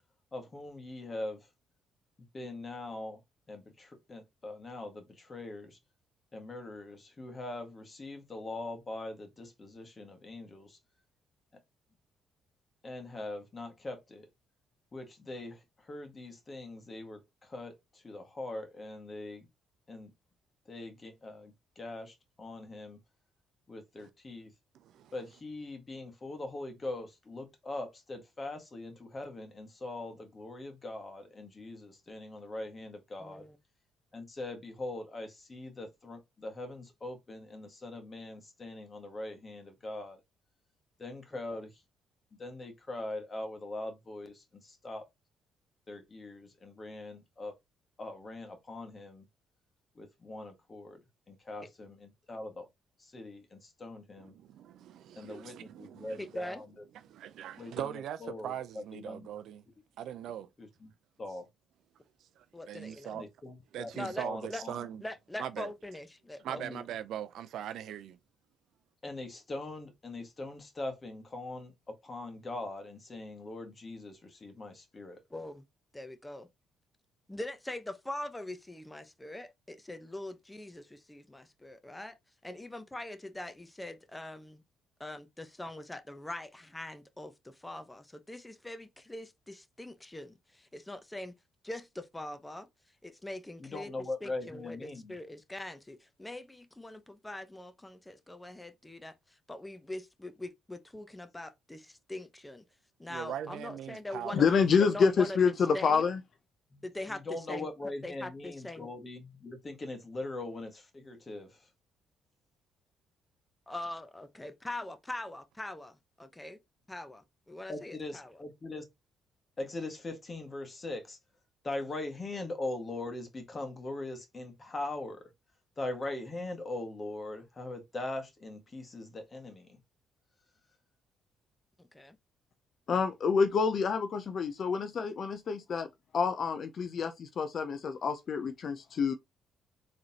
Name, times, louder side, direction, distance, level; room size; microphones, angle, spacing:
voice 1, 0.3-1.5 2.3-3.2 3.5-5.8 6.3-10.8 12.8-14.3 14.9-19.5 19.9-20.1 20.7-23.0 23.7-24.5 25.1-33.5 34.1-40.2 41.0-41.7 42.4-45.0 45.9-47.5 48.0-49.2 49.9-51.0 51.3-52.7 53.0-54.3 55.1-56.6 57.6-57.9 58.2-58.5 58.9-59.3 60.6-60.9 61.2-61.4 63.1-64.8 66.6-66.8 69.0-75.2 93.6-95.1 106.7-111.6 117.7-118.8 119.6-121.2 121.6-125.2 125.8-129.7, left 2 dB, 35° left, 1.5 m, -41 dB
voice 2, 24.7-25.1 54.2-56.3 57.0-59.6 60.0-60.5 62.4-63.2 63.7-65.0 65.4-65.7 66.4-68.2 103.1-104.5, right 10 dB, 70° right, 0.4 m, -41 dB
voice 3, 33.2-33.6 41.3-41.6 51.6-51.7 56.2-56.6 62.5-63.2 63.9-64.6 65.0-66.6 75.3-75.6 75.9-76.5 77.3-82.2 82.4-84.6 85.0-91.4 91.6-92.7 93.0-93.9 94.2-102.6 103.0-106.1 106.8-107.7 108.0-108.9 113.7-116.6 116.9-118.4 131.8-132.2, left 1 dB, 15° left, 0.7 m, -43 dB
voice 4, 104.3-106.2 132.9-135.9 136.1-139.1, left 5 dB, 55° left, 0.5 m, -27 dB
3.8 x 3.2 x 2.7 m
supercardioid pair, 55°, 0 cm